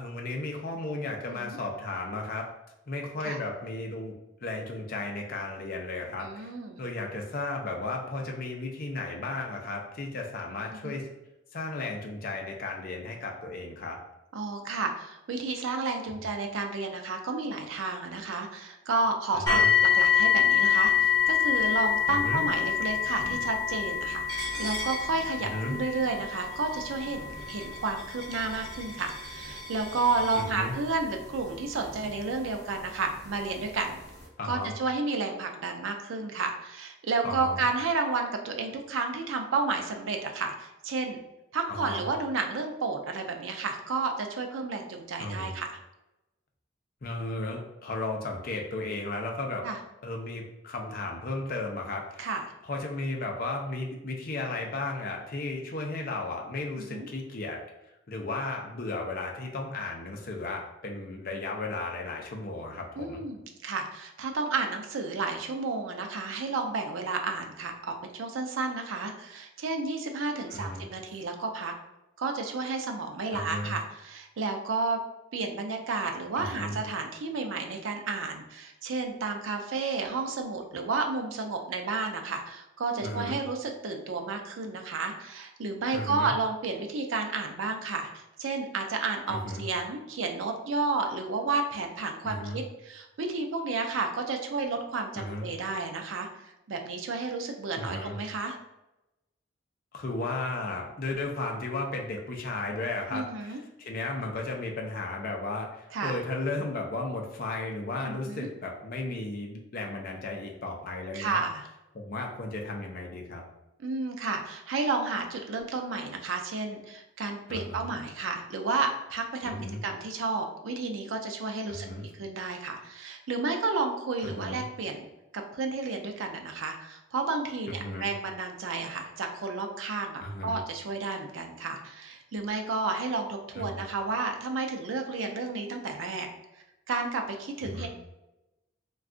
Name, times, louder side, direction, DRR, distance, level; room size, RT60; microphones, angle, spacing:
voice 1, 0.0-2.4 2.9-4.1 4.4-6.5 6.8-11.1 11.5-14.0 19.3-19.7 22.1-22.5 25.5-25.8 30.3-30.8 34.4-34.7 37.2-37.6 41.7-42.0 45.2-45.6 47.0-49.6 50.0-52.3 52.6-57.6 58.1-63.2 70.5-70.8 73.3-73.8 76.4-76.8 83.0-83.3 85.9-86.3 89.3-89.6 92.2-92.6 95.2-95.5 97.8-98.2 99.9-111.4 111.9-113.4 117.5-117.9 119.4-119.8 121.7-122.0 124.2-124.7 127.7-128.1 130.2-130.6 133.6-133.8 137.6-137.9, left 2 dB, 45° left, 1 dB, 0.5 m, -34 dB
voice 2, 1.3-1.6 3.2-3.4 6.2-6.8 10.8-11.0 14.3-19.6 19.9-34.0 34.4-41.2 41.5-45.7 49.6-49.8 52.2-52.4 56.8-57.1 63.0-71.7 72.2-75.0 75.3-98.6 103.1-103.6 105.9-106.2 108.0-108.5 111.1-111.6 113.8-119.6 119.8-125.1 125.3-136.3 136.9-137.9, right 3 dB, 90° right, 4 dB, 0.5 m, -31 dB
sound 1, 19.5-32.3 33.2-33.3 33.9-34.0, left 7 dB, 15° left, 0.7 m, -27 dB
Coin (dropping), 24.3-30.4, equal, 20° right, 1.0 m, -41 dB
2.4 x 2.3 x 3.6 m, 0.95 s
head